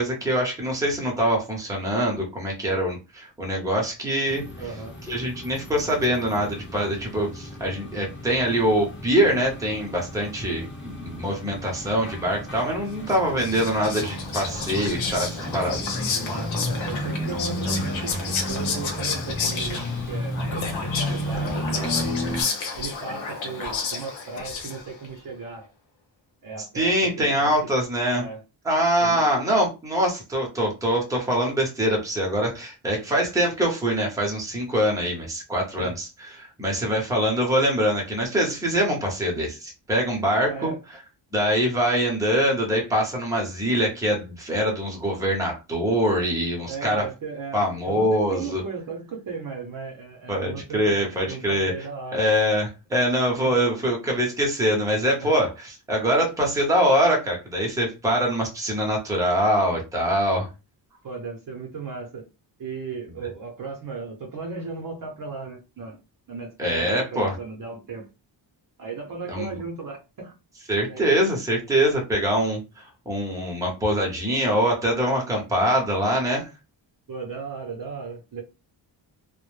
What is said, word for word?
coisa que eu acho que não sei se não estava funcionando, como é que era o, o negócio, que, uhum. que a gente nem ficou sabendo nada. Tipo, tipo a gente, é, tem ali o pier, né? Tem bastante movimentação de barco e tal, mas não, não tava vendendo nada de passeio e tal, essas paradas. Sim, tem altas, né? Ah, não, nossa, tô, tô, tô, tô falando besteira pra você agora. É que faz tempo que eu fui, né? Faz uns cinco anos aí, mas quatro anos. Mas você vai falando, eu vou lembrando aqui. Nós fiz- fizemos um passeio desse. Pega um barco, daí vai andando, daí passa numas ilhas que é- era de uns governador e uns É, caras acho que é, é, eu famosos. depois eu escutei mais, mas é, é Pode uma crer, pode um passeio crer. da hora. É, é, não, eu, vou, eu, eu acabei esquecendo, mas é, pô, agora passeio da hora, cara. Que daí você para numa piscina natural e tal. Pô, deve ser muito massa. E o- a próxima, eu tô planejando voltar pra lá, né? Na, na minha É, pô, quando der um tempo. Aí dá pra nós é colar um- junto lá. certeza, certeza. Pegar um, um- uma pousadinha ou até dar uma acampada lá, né? Pô, da hora, da hora.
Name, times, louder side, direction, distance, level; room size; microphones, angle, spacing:
voice 1, 0.0-4.4 5.1-16.0 26.7-28.2 28.7-36.1 36.4-40.7 41.3-47.0 47.5-48.6 50.3-51.7 52.1-60.5 66.6-67.3 69.3-69.5 70.7-72.6 73.1-76.4, equal, 5° right, 0.7 m, -24 dB
sound 1, 4.3-22.4, equal, 25° left, 0.9 m, -33 dB
voice 2, 4.6-5.0 13.3-13.5 16.2-22.2 22.7-25.7 26.4-27.5 28.1-28.4 29.0-29.3 31.3-31.4 35.8-36.0 40.4-40.8 46.7-52.2 53.3-53.5 55.2-55.4 60.9-62.3 62.6-66.0 66.3-68.1 68.8-70.3 70.9-71.1 75.2-75.3 77.1-78.4, right 4 dB, 45° right, 0.6 m, -36 dB
Whispering, 13.1-25.1, left 5 dB, 85° left, 0.7 m, -31 dB
2.1 x 2.1 x 3.0 m
wide cardioid pair, 155°, 46 cm